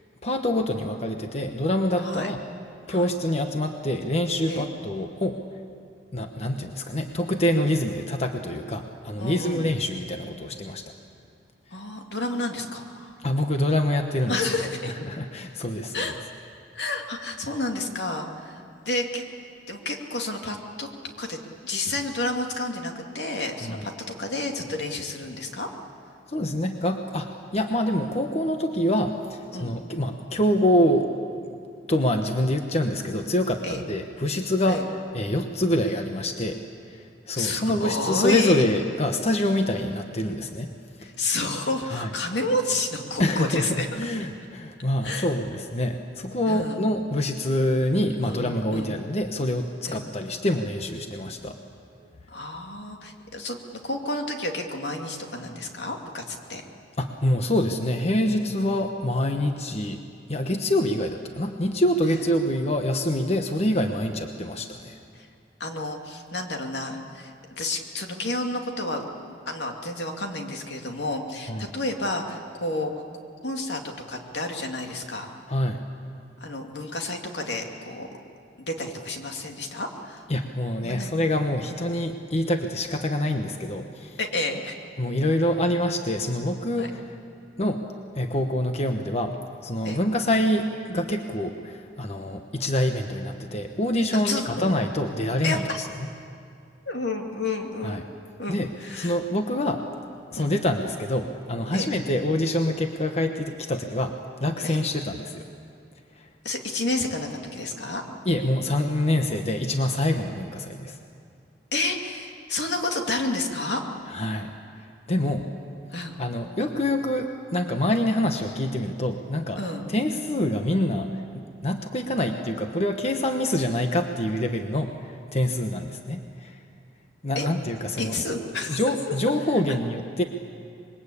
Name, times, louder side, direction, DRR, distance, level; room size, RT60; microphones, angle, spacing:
voice 1, 0.2-2.4 2.9-5.4 6.1-10.8 13.2-14.7 15.0-16.1 23.6-23.9 26.3-31.1 31.4-31.6 31.9-34.9 35.1-36.6 36.9-40.7 41.0-41.1 41.9-42.1 43.2-51.6 57.0-60.0 60.3-65.0 71.5-71.7 75.5-75.8 80.3-84.2 85.0-87.0 87.6-87.8 88.1-95.6 97.8-98.0 98.5-98.7 99.0-99.8 100.3-105.5 108.2-111.0 114.1-114.5 115.1-115.5 116.2-119.6 119.9-126.6 127.2-128.1 128.7-130.2, left 1 dB, 40° left, 5 dB, 1.1 m, -26 dB
voice 2, 2.0-2.3 2.9-3.1 4.5-4.7 9.2-9.7 11.7-13.2 14.3-14.9 15.9-16.1 16.7-19.2 19.7-20.9 21.2-21.4 21.6-25.7 29.5-29.8 33.6-33.8 34.7-34.9 37.3-38.6 41.0-43.9 45.0-45.3 46.5-46.8 48.2-48.4 48.7-48.9 49.8-50.0 52.3-56.6 62.0-62.2 65.1-65.3 65.6-69.0 69.5-72.9 73.4-73.8 74.1-75.3 76.4-78.1 78.6-80.2 80.8-81.1 84.2-84.7 86.8-86.9 89.8-90.0 94.1-94.7 95.4-95.8 96.9-98.0 98.4-99.2 100.3-100.5 101.7-101.9 104.6-104.8 106.4-108.0 111.7-113.8 115.9-116.1 119.6-119.8 127.4-127.5 128.0-128.8, left 2 dB, 75° left, 2 dB, 2.5 m, -30 dB
26.0 x 22.0 x 8.5 m, 2.4 s
head